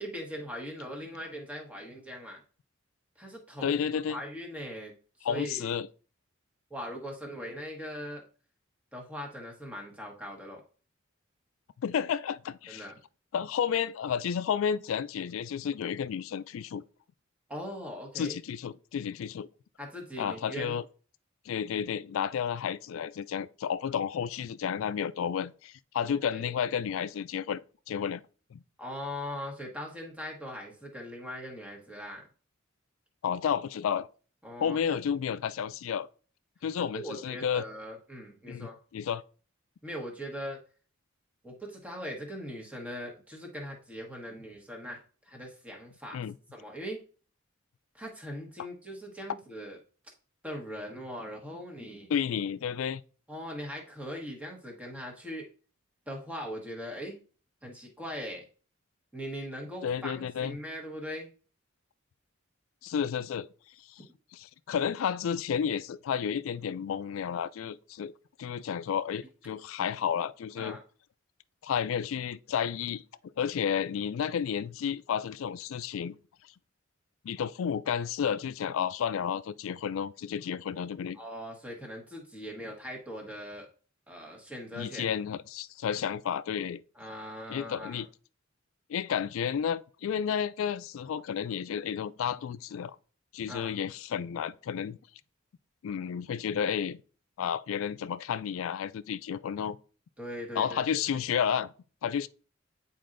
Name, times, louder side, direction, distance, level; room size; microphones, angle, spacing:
voice 1, 0.0-2.4 3.2-3.8 4.1-4.9 5.2-5.7 6.7-8.2 8.9-10.6 12.7-13.0 17.5-18.4 19.8-20.8 26.0-26.4 28.8-32.2 34.4-35.0 36.9-38.8 39.8-40.6 41.4-45.0 45.3-46.2 46.5-47.0 47.9-49.8 50.4-52.1 53.3-55.5 56.1-57.2 57.6-58.5 59.1-61.3 70.6-70.8 81.2-83.7 84.1-85.1 86.9-88.1 93.5-93.7 100.2-101.2, equal, 5° right, 1.3 m, -40 dB
voice 2, 3.6-4.2 5.2-5.9 11.8-12.9 13.3-16.8 18.2-19.5 20.2-20.8 21.5-28.2 28.5-28.6 33.2-34.1 34.6-36.1 36.6-37.6 38.5-39.2 46.1-46.3 52.1-53.0 59.8-60.6 62.8-63.5 63.9-64.0 64.3-68.1 68.4-70.8 71.6-73.0 73.4-76.2 77.2-81.2 84.7-86.8 87.5-88.1 88.9-93.0 93.3-95.0 95.8-97.0 97.4-99.8 100.6-101.7 102.0-102.3, left 8 dB, 80° left, 0.3 m, -31 dB
9.3 x 4.3 x 2.6 m
head